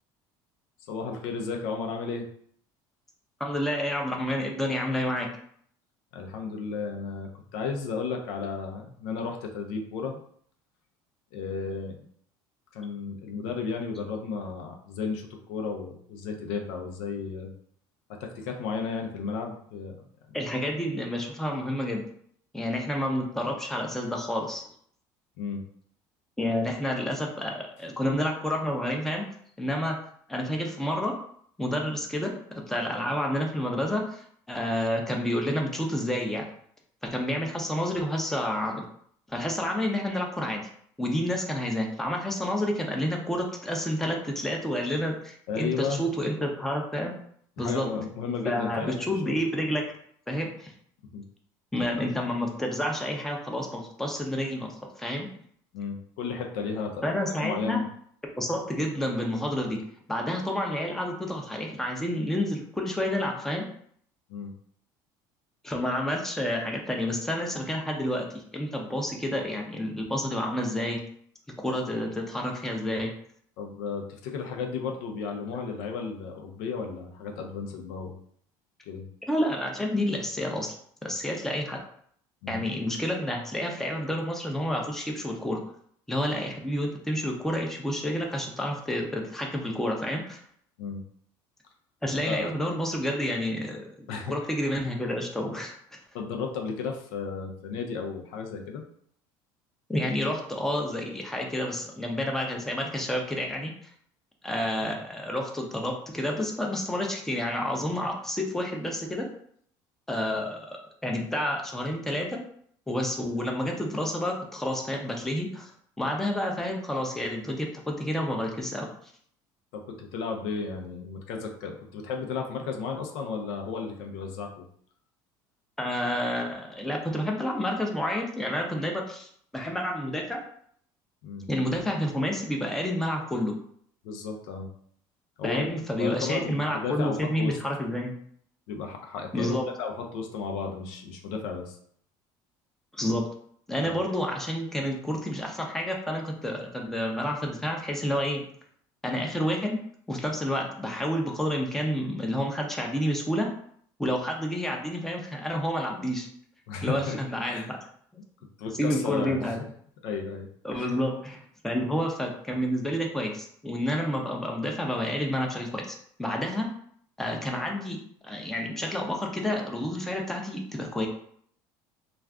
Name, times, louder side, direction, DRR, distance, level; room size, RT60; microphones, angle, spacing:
voice 1, 0.9-2.2 6.1-10.2 11.3-12.0 12.7-17.5 18.2-19.9 25.4-25.6 45.5-46.0 47.6-49.0 49.2-49.3 51.1-51.2 55.7-57.0 57.4-57.9 64.3-64.5 73.6-78.2 78.9-79.0 82.4-82.6 90.8-91.0 92.3-92.5 94.1-94.3 96.1-98.8 119.7-124.7 131.2-131.5 134.0-134.7 135.4-135.7 136.0-137.6 138.7-141.8 156.7-157.2 157.4-157.7 158.6-159.6 160.0-160.5 160.7-160.9, left 5 dB, 85° left, 2 dB, 0.5 m, -33 dB
voice 2, 3.4-5.3 20.3-22.0 22.5-24.6 26.4-29.2 29.6-30.0 30.3-31.2 31.6-36.5 37.0-38.8 39.3-40.7 41.0-47.1 47.6-47.9 48.5-49.8 50.3-50.7 51.7-54.7 55.0-55.3 57.0-57.8 58.4-59.8 60.1-63.7 65.6-71.0 71.6-73.1 79.3-80.7 81.0-81.8 82.5-85.6 86.1-90.4 92.0-93.8 94.3-95.8 99.9-103.9 104.4-109.3 110.1-112.4 112.9-115.7 116.0-118.9 125.8-130.4 131.5-133.6 135.4-138.2 139.3-139.7 142.9-143.3 143.7-148.4 149.0-149.8 150.1-153.5 154.0-156.3 156.8-157.8 158.1-158.2 158.8-159.6 160.6-166.7 167.2-171.1, left 1 dB, 5° left, 1 dB, 0.5 m, -29 dB
2.4 x 2.3 x 3.4 m, 0.63 s
cardioid pair, 135°, 9 cm